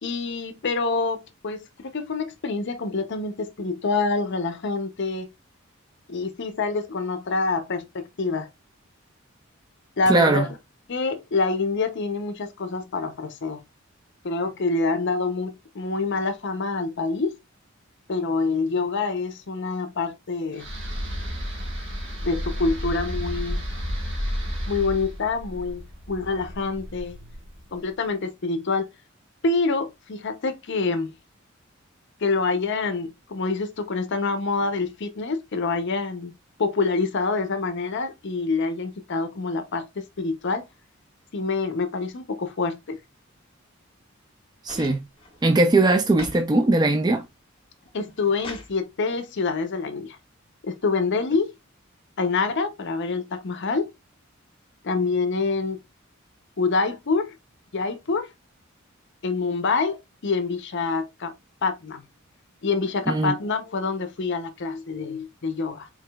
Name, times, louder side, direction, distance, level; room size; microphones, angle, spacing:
voice 1, 0.0-5.3 6.1-8.5 10.0-10.5 10.9-13.6 14.2-17.4 18.1-20.7 22.2-23.6 24.7-27.2 27.7-28.9 29.4-31.1 32.2-36.3 36.6-40.7 41.3-43.0 47.9-50.2 50.6-51.5 52.2-53.9 54.8-55.8 56.6-57.4 57.7-58.3 59.2-61.3 61.6-62.0 62.6-65.9, left 4 dB, 60° left, 0.6 m, -26 dB
voice 2, 10.1-10.5 44.6-45.0 45.4-47.2 63.1-63.4, right 2 dB, 20° right, 0.4 m, -20 dB
sound 1, 20.6-27.7, equal, 60° right, 1.5 m, -32 dB
sound 2, 44.7-46.5 46.8-47.4 47.9-48.7 49.9-50.0, left 2 dB, 25° left, 1.4 m, -41 dB
4.8 x 4.0 x 2.2 m
head